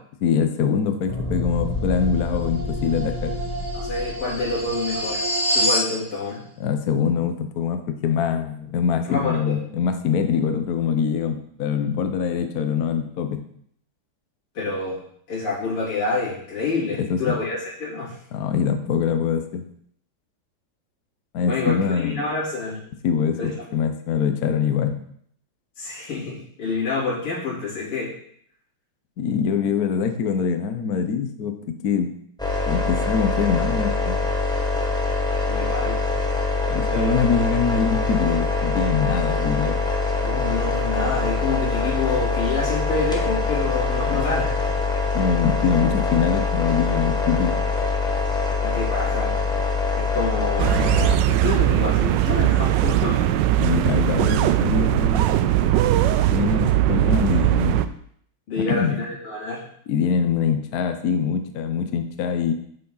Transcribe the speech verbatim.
Sí, el segundo fue el que fue como full angulado, imposible de atajar. No sé cuál de los dos es mejor. Igual te gusta más. El segundo me gusta un poco más porque es más, es más, así, como, es más simétrico, el otro como que llega al borde de la derecha, pero no al tope. Pero esa curva que da es increíble. Eso ¿Tú sí. la podías hacer, yo no? No, yo tampoco la puedo hacer. Bueno, igual que eliminado al Arsenal. Sí, pues eso, que más encima lo echaron igual. Sí, ¿eliminado por quién? Por P S G. Y yo vi el verdad que cuando le ganaron en Madrid, porque empezamos a ver mal. Pero no me llegaron a ningún título, no tienen nada. No, nada, es como que el equipo que llega siempre lejos, pero no gana. No, tiene muchas finales, pero no tiene ningún título. ¿Qué pasa? Es como... de llegar a finales no ganar. Y tienen una hinchada así, mucha, mucha hinchada y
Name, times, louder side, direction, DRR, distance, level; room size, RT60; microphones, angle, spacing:
voice 1, 0.2-3.3 6.6-13.4 17.1-17.4 18.3-19.6 21.3-22.2 23.0-25.0 29.2-32.1 32.7-34.2 36.7-39.8 44.1-44.2 45.1-47.6 53.6-55.5 56.3-57.8 58.7-59.0 59.9-62.5, left 6 dB, 60° left, 7 dB, 1.0 m, -23 dB
sound 1, 1.1-5.9, left 1 dB, 20° left, 1.7 m, -26 dB
voice 2, 3.7-5.3 5.5-6.4 9.1-9.6 14.5-15.0 15.3-18.1 21.5-22.8 23.4-23.5 25.8-28.1 35.5-36.0 36.9-37.2 40.2-44.5 48.5-49.3 49.9-50.8 51.3-53.2 58.5-59.6, left 3 dB, 85° left, -7 dB, 4.2 m, -27 dB
buzzing fridge, 32.4-51.2, left 4 dB, 5° left, 0.6 m, -24 dB
sound 2, 50.6-57.9, right 13 dB, 80° right, 1.0 m, -20 dB
8.3 x 7.6 x 3.9 m, 0.65 s
omnidirectional pair, 2.4 m